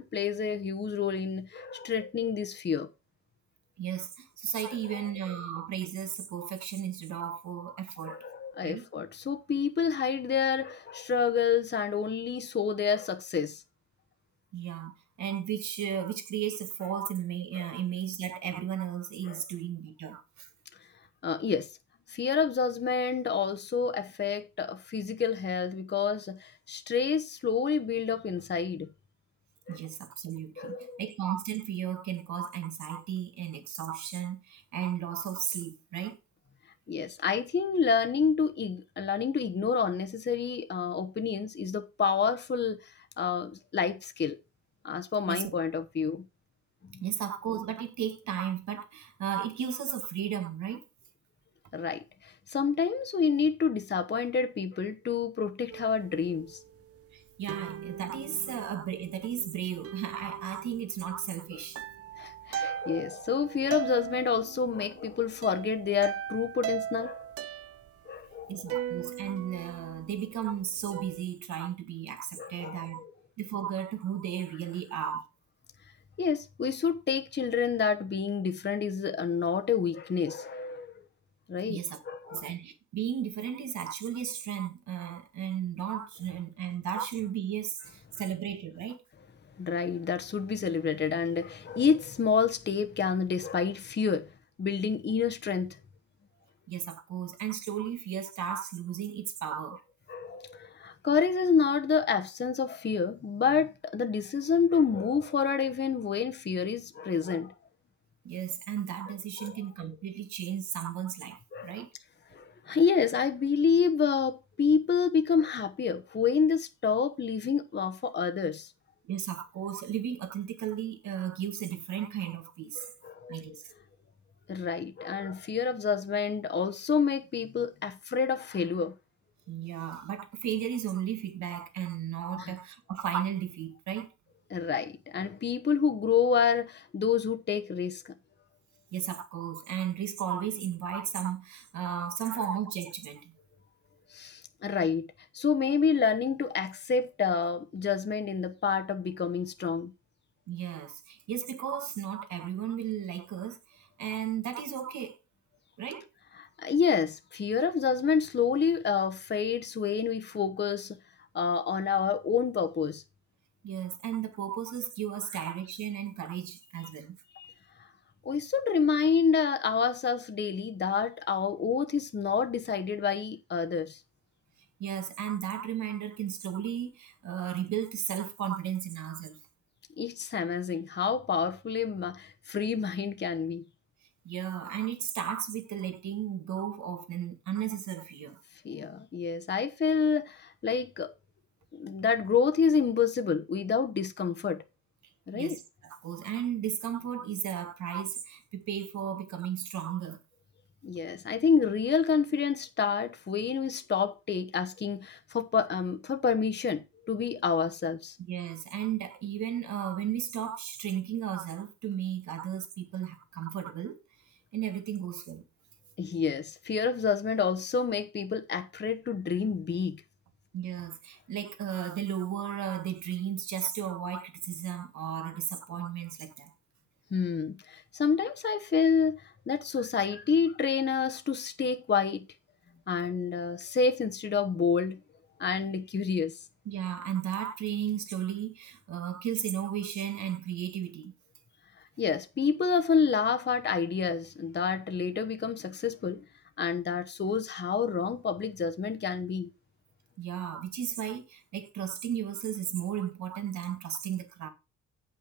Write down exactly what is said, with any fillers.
plays a huge role in strengthening this fear. Yes, society even uh, praises perfection instead of uh, effort, right? Effort. So people hide their struggles and only show their success. Yeah, and which uh, which creates a false ima- uh, image that everyone else is doing better. Uh, yes, fear of judgment also affect uh, physical health because stress slowly build up inside. Yes, absolutely. Like constant fear can cause anxiety and exhaustion and loss of sleep, right? Yes, I think learning to ig- learning to ignore unnecessary uh, opinions is the powerful uh, life skill, as per my Yes, point of view. yes, of course. But it takes time. But uh, it gives us a freedom, right? Right. Sometimes we need to disappointed people to protect our dreams. Yeah, that is uh, a bra- that is brave. I, I think it's not selfish. Yes. So fear of judgment also make people forget their true potential. Yes, of course. And uh, they become so busy trying to be accepted that they forget who they really are. Yes, we should take children that being different is uh, not a weakness, right? Yes, of course. And being different is actually a strength, uh, and not and, and that should be yes celebrated, right? Right, that should be celebrated, and each small step can, despite fear, building inner strength. Yes, of course. And slowly fear starts losing its power. Courage is not the absence of fear, but the decision to move forward even when fear is present. Yes, and that decision can completely change someone's life, right? Yes, I believe uh, people become happier when they stop living uh, for others. Yes, of course. Living authentically uh, gives a different kind of peace, I guess. Right, and fear of judgment also make people afraid of failure. Yeah, but failure is only feedback and not a, a final defeat, right? Right, and people who grow are those who take risk. Yes, of course. And risk always invites some uh, some form of judgment. Right, so maybe learning to accept uh, judgment in the part of becoming strong. Yes, yes, because not everyone will like us, and that is okay, right? Uh, yes, fear of judgment slowly uh, fades when we focus uh, on our own purpose. Yes, and the purposes give us direction and courage as well. We should remind uh, ourselves daily that our oath is not decided by others. Yes, and that reminder can slowly uh, rebuild self confidence in ourselves. It's amazing how powerful a ma- free mind can be. Yeah, and it starts with letting go of an unnecessary fear. Fear, yes, I feel like that growth is impossible without discomfort, right? Yes, of course. And discomfort is a price we pay for becoming stronger. Yes, I think real confidence starts when we stop take asking for per- um, for permission to be ourselves. Yes, and even uh, when we stop shrinking ourselves to make others people ha- comfortable, and everything goes well. Yes, fear of judgment also make people afraid to dream big. Yes, like uh, they lower uh, their dreams just to avoid criticism or disappointments like that. Hmm. Sometimes I feel that society train us to stay quiet and uh, safe instead of bold and curious. Yeah, and that training slowly uh, kills innovation and creativity. Yes, people often laugh at ideas that later become successful, and that shows how wrong public judgment can be. Yeah, which is why like trusting yourself is more important than trusting the crowd.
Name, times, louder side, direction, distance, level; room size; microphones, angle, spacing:
voice 1, 0.0-2.9 4.7-5.0 8.0-13.6 17.5-17.7 19.2-19.4 21.2-21.7 22.1-28.9 29.7-29.8 30.6-31.0 36.9-42.9 43.2-44.4 44.8-46.2 46.9-47.0 51.7-56.6 62.2-67.2 68.1-68.6 72.4-73.1 76.2-80.9 81.5-82.4 89.6-94.3 94.6-95.8 100.1-107.5 109.4-109.5 111.5-111.8 112.3-118.7 122.8-123.4 124.5-128.9 132.4-132.5 134.5-138.0 144.1-145.0 145.3-149.9 156.4-161.0 161.3-163.0 167.3-167.5 168.2-174.0 180.0-183.6 188.6-191.1 191.7-194.6 195.3-195.6 200.8-208.2 216.0-220.0 227.1-232.3 232.9-235.0 235.4-236.3 242.0-246.2 246.6-249.5, left 6 dB, 35° left, 1.1 m, -28 dB
voice 2, 3.8-8.2 8.6-8.9 14.5-20.5 29.7-36.2 45.3-45.6 47.0-50.8 57.1-61.8 68.5-73.0 73.4-75.2 81.7-82.0 82.3-89.0 96.7-99.8 108.2-111.9 119.0-122.9 123.3-123.6 129.5-134.1 138.9-143.4 150.5-155.2 155.8-156.1 163.6-167.2 174.8-179.4 184.3-188.4 195.3-200.2 208.3-214.0 214.5-215.4 220.5-226.5 236.7-241.1 250.2-254.5, right 10 dB, 70° right, 1.9 m, -35 dB
sound 1, 55.7-57.0 57.5-67.9 68.7-71.2, right 9 dB, 50° right, 0.5 m, -39 dB
8.4 x 5.7 x 5.3 m
cardioid pair, 90°, 30 cm